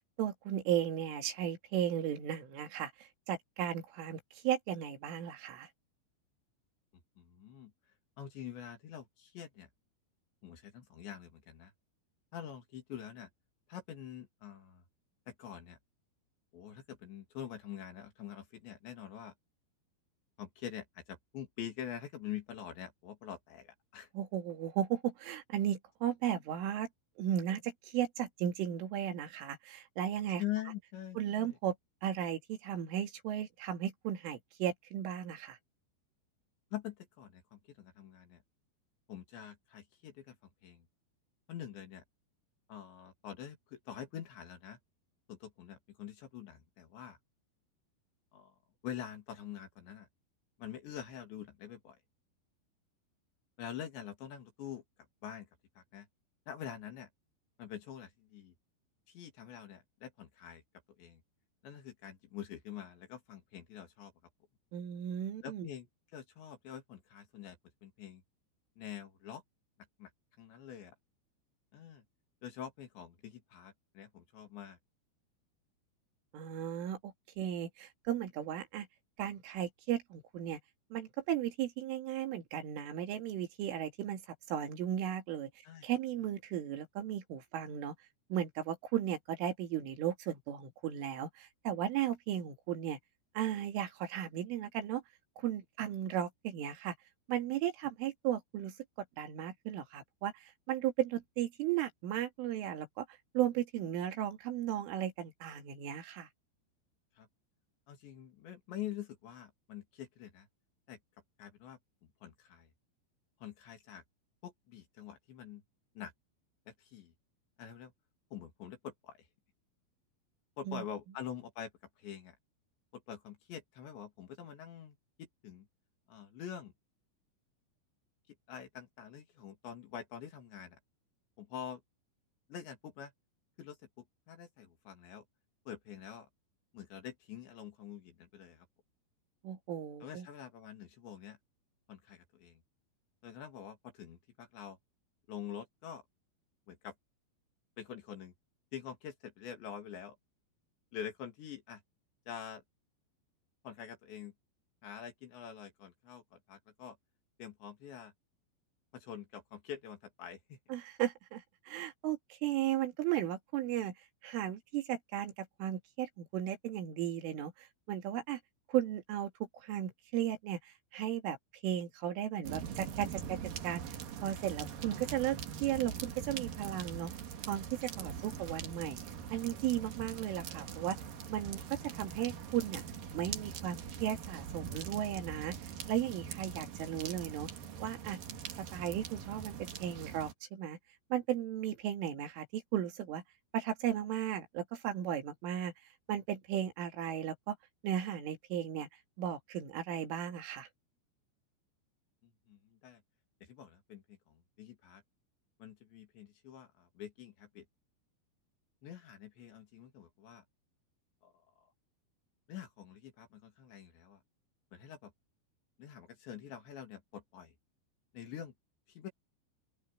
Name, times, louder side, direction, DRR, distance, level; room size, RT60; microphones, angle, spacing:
voice 1, 0.2-2.9 3.3-5.7 24.1-26.9 27.2-30.4 31.2-31.7 32.0-35.6 64.7-65.7 76.3-78.9 79.2-80.6 80.9-84.2 84.5-85.5 85.8-87.9 88.3-93.0 93.3-95.0 95.4-96.9 97.3-98.7 99.2-103.1 103.3-106.3 120.7-120.8 139.4-140.3 160.7-163.9 164.2-168.4 168.7-169.3 169.6-171.4 171.6-177.1 177.5-179.0 179.3-181.0 181.3-182.8 183.1-187.5 187.8-188.2 188.6-190.8 191.1-193.2 193.5-195.7 196.1-197.6 197.8-198.9 199.2-200.7, right 11 dB, 80° right, 5.0 m, -35 dB
voice 2, 7.2-7.7 8.2-9.7 10.4-11.7 12.3-13.3 13.7-14.8 15.3-15.8 16.5-19.3 20.4-24.1 30.4-31.6 36.7-38.4 39.1-40.4 40.6-40.9 41.5-42.0 42.7-44.8 45.3-47.2 48.3-48.5 48.8-50.1 50.6-52.0 53.6-54.8 55.2-55.5 55.8-56.1 56.5-57.1 57.6-58.5 59.1-60.6 61.0-61.2 61.6-64.1 65.4-65.9 66.1-67.6 67.8-68.2 68.8-69.4 70.0-70.1 70.4-70.9 71.7-72.0 72.4-74.8 85.6-85.9 107.2-107.3 107.9-110.5 110.9-111.0 111.4-112.7 113.4-114.0 114.4-115.6 116.0-116.1 116.7-117.1 117.6-117.9 118.3-119.3 120.6-121.7 122.0-122.4 122.9-125.7 126.1-126.7 128.5-130.8 131.4-131.8 132.5-133.1 133.6-133.8 134.3-135.2 135.7-136.3 136.7-138.7 140.0-141.4 141.9-142.6 143.2-144.8 145.3-146.0 146.7-146.9 147.8-148.3 148.7-150.2 150.9-151.8 152.3-152.6 153.6-154.3 154.8-157.0 157.4-158.1 158.9-160.6 202.2-203.0 203.4-205.0 205.6-207.6 208.8-210.4 211.2-211.3 212.5-214.2 214.7-215.1 215.8-217.5 218.1-218.5 218.9-219.1, left 10 dB, 65° left, 4.7 m, -46 dB
sound 1, 172.4-190.3, right 7 dB, 60° right, 2.8 m, -43 dB
open air
omnidirectional pair, 5.7 m